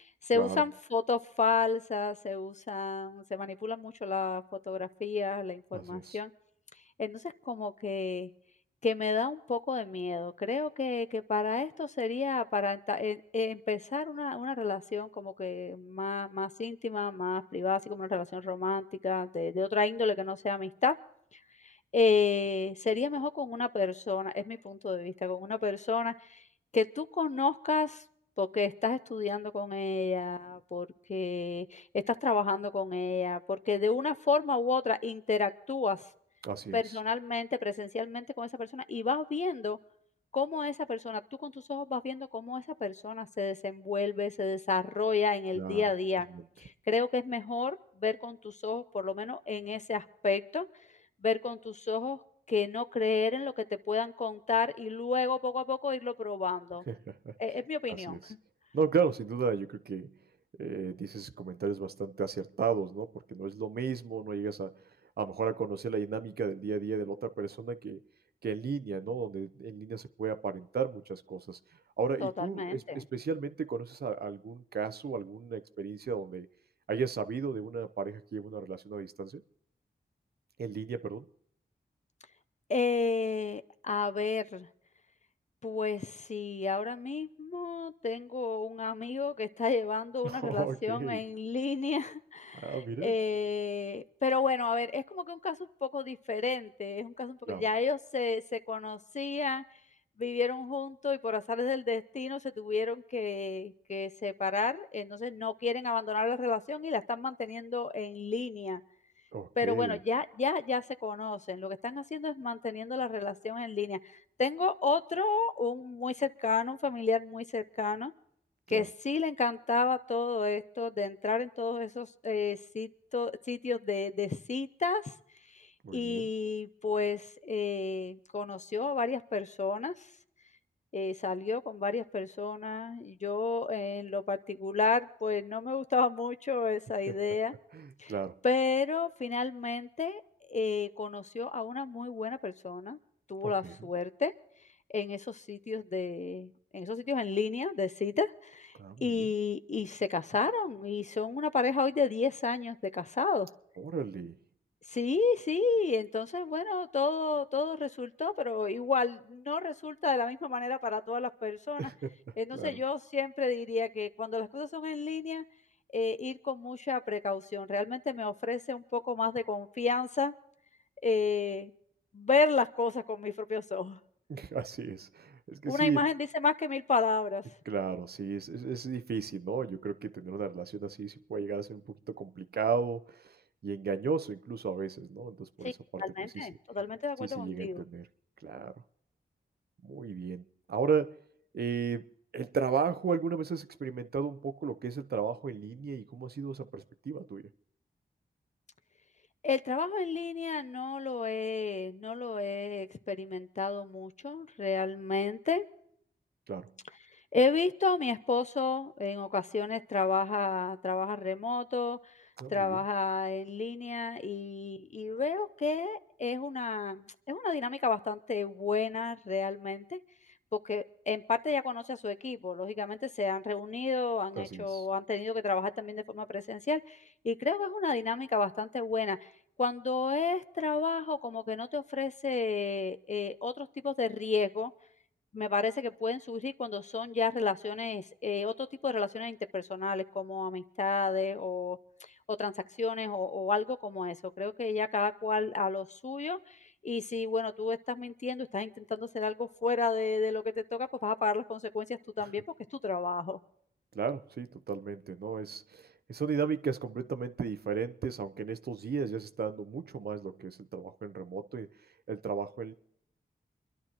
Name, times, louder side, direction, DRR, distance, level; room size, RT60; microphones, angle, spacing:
voice 1, 0.0-6.3 7.0-8.3 8.8-21.0 21.6-26.4 26.7-28.0 28.4-36.0 36.7-39.8 40.3-46.3 46.6-50.7 51.2-52.2 52.5-56.8 57.4-58.2 72.2-73.0 82.7-84.7 85.6-99.6 100.2-108.8 109.6-118.1 118.7-125.1 125.5-129.9 130.9-137.5 138.0-138.1 138.4-140.2 140.5-143.0 143.3-144.3 144.9-148.7 149.0-153.5 154.9-161.9 162.4-165.4 165.9-170.3 171.0-171.7 172.1-174.0 175.7-177.5 185.6-185.7 186.0-187.8 199.4-205.6 207.3-220.0 220.5-229.2 229.6-234.7 235.3-241.8 242.3-252.4 252.7-253.4, left 4 dB, 45° left, 13 dB, 0.6 m, -31 dB
voice 2, 5.7-6.2 36.4-37.0 45.5-45.8 46.3-46.4 56.9-57.3 57.9-58.3 58.7-60.1 60.6-64.8 65.2-68.0 68.4-71.6 72.0-76.5 76.9-79.4 80.6-81.3 90.2-91.2 92.5-93.1 97.5-97.6 109.3-110.0 118.7-118.9 125.8-126.3 137.7-138.4 143.4-143.7 148.8-149.3 153.8-154.4 161.8-162.8 174.3-176.0 177.7-183.4 183.6-186.5 187.2-188.1 188.4-188.7 189.8-191.1 191.5-197.5 206.5-206.7 212.4-212.8 224.4-224.9 252.2-252.3 253.9-261.7 262.1-262.7, right 6 dB, 70° right, 12 dB, 0.6 m, -35 dB
29.5 x 11.0 x 2.9 m, 0.71 s
cardioid pair, 55°, 17 cm